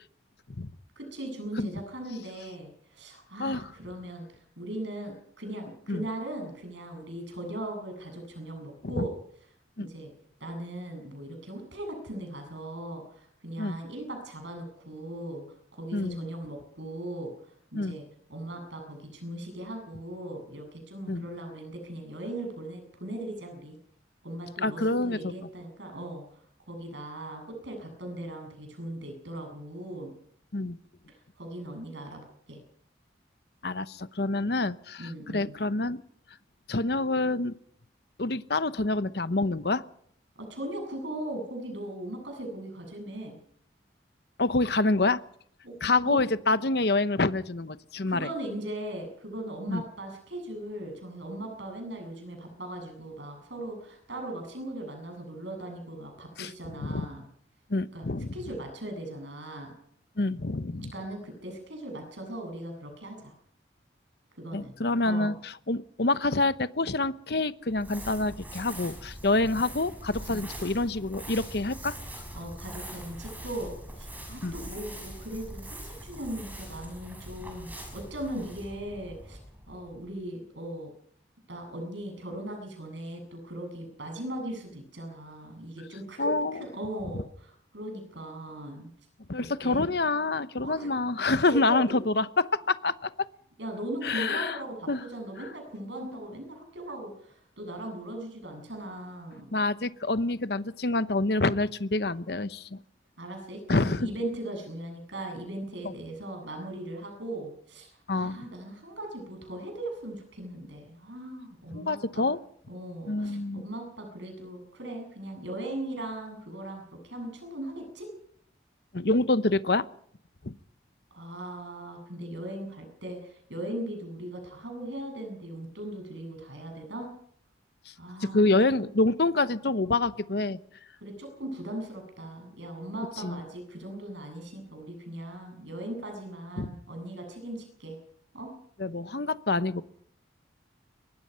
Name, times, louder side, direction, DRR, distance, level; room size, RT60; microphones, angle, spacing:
voice 1, 1.0-4.3 4.6-9.1 9.8-10.1 10.4-15.4 15.7-17.3 17.7-23.7 24.2-26.2 26.7-30.1 31.4-32.2 32.5-32.6 35.0-35.5 40.5-43.4 45.6-45.7 46.0-46.2 48.1-57.3 57.9-59.7 60.8-63.3 64.3-64.7 65.0-65.3 70.3-70.5 72.3-79.4 79.7-80.9 81.5-88.9 89.6-89.8 90.6-90.9 91.5-91.8 93.6-99.5 103.2-112.3 112.7-118.1 121.1-127.1 128.0-128.4 131.0-138.0 138.3-138.5, right 1 dB, 80° right, 4 dB, 8.0 m, -39 dB
voice 2, 3.4-3.7 5.9-6.0 8.8-9.1 9.8-9.9 13.6-13.8 15.9-16.2 17.7-18.0 21.1-21.3 24.6-25.3 30.5-30.8 33.6-36.0 36.7-37.6 38.2-39.8 44.4-45.2 45.8-48.3 49.7-49.8 56.4-56.5 56.8-57.1 57.7-58.3 60.2-60.9 64.5-71.9 74.4-74.5 86.2-86.6 89.3-93.1 94.0-94.6 94.9-95.0 95.4-95.5 99.5-102.8 103.7-104.1 108.1-108.4 111.7-112.4 113.1-113.6 118.9-119.8 120.4-120.5 128.2-130.6 133.2-133.4 136.6-136.8 138.8-139.8, left 2 dB, 60° left, 14 dB, 0.9 m, -27 dB
Crumpling crinkling, 67.6-80.1, equal, 10° right, 6.1 m, -42 dB
24.0 x 20.5 x 5.7 m, 0.65 s
head